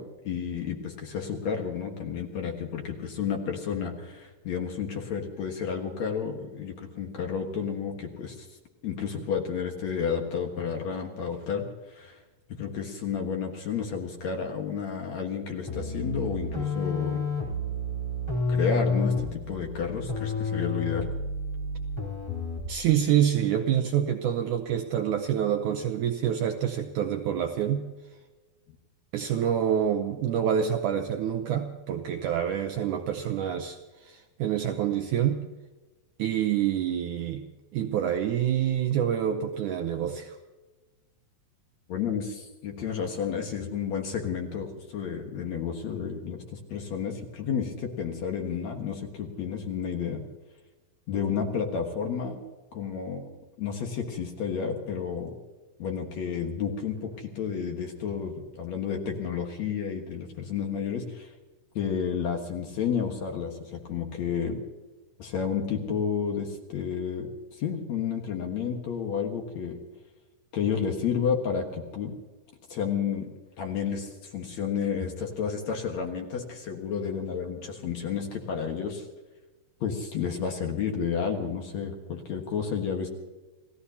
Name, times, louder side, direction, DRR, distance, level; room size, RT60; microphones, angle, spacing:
voice 1, 0.0-8.5 8.8-12.2 12.5-17.2 18.5-21.1 41.9-50.2 51.1-52.4 52.7-53.3 53.6-55.3 55.8-61.3 61.8-64.6 65.2-67.3 67.6-69.8 70.5-72.1 72.7-73.3 73.6-79.1 79.8-83.1, left 7 dB, 55° left, 2 dB, 2.4 m, -31 dB
sound 1, 15.7-22.8, left 3 dB, 5° left, 3.3 m, -30 dB
voice 2, 22.7-27.9 29.1-35.4 36.2-37.5 37.7-40.4, right 9 dB, 75° right, 6 dB, 1.9 m, -27 dB
30.0 x 16.0 x 2.8 m, 1.2 s
omnidirectional pair, 4.3 m